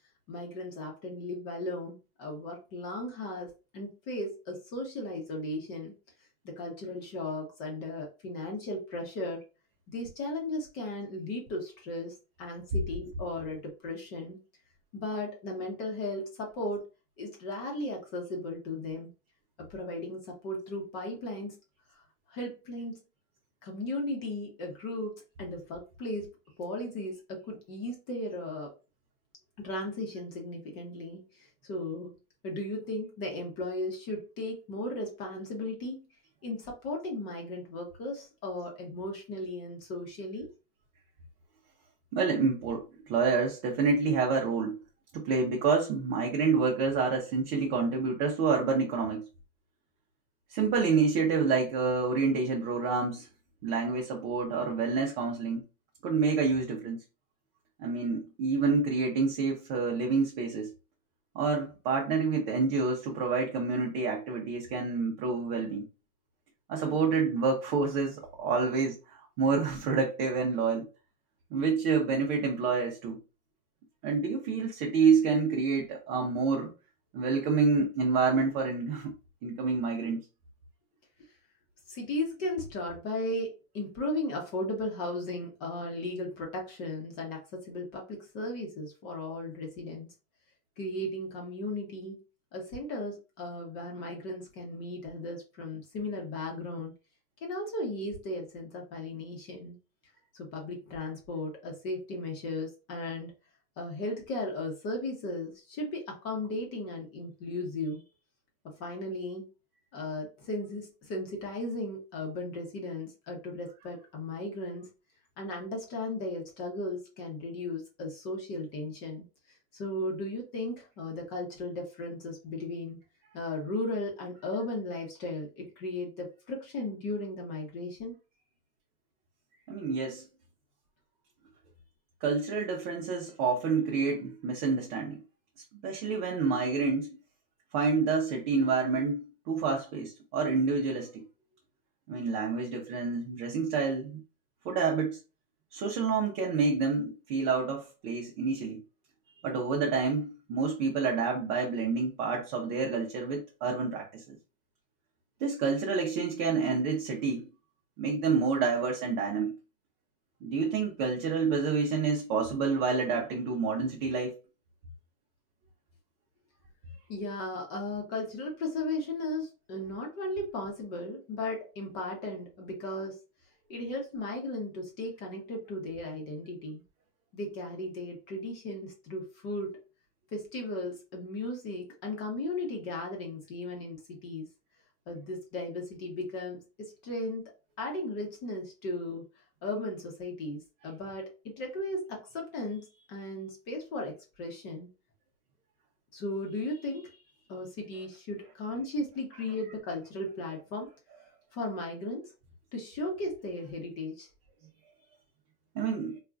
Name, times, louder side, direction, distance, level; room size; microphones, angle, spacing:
voice 1, 0.3-5.9 6.4-9.4 9.9-14.4 14.9-16.8 17.2-19.1 19.6-21.6 22.3-23.0 23.6-28.7 29.6-32.2 32.4-36.0 36.4-40.5 81.9-90.1 90.8-92.2 92.5-96.9 97.4-99.8 100.3-103.3 103.8-108.0 108.6-109.5 109.9-114.9 115.4-123.0 123.3-128.1 167.1-173.2 173.7-176.8 177.3-179.8 180.3-184.5 185.1-187.5 187.8-189.3 189.6-194.9 196.1-197.2 197.5-200.9 201.5-202.3 202.7-204.3, left 1 dB, 35° left, 0.9 m, -36 dB
voice 2, 42.1-44.8 45.1-49.3 50.5-53.3 53.6-55.6 56.0-57.0 57.8-60.7 61.3-65.8 66.7-70.9 71.5-73.2 74.0-76.7 77.1-79.1 79.4-80.2 129.7-130.3 132.2-135.2 135.8-137.1 137.7-141.2 142.1-144.2 144.6-145.2 145.7-148.8 149.4-154.4 155.4-157.4 158.0-159.6 160.4-164.4 205.7-206.2, right 4 dB, 35° right, 0.6 m, -28 dB
3.5 x 2.4 x 2.4 m
supercardioid pair, 150°, 43 cm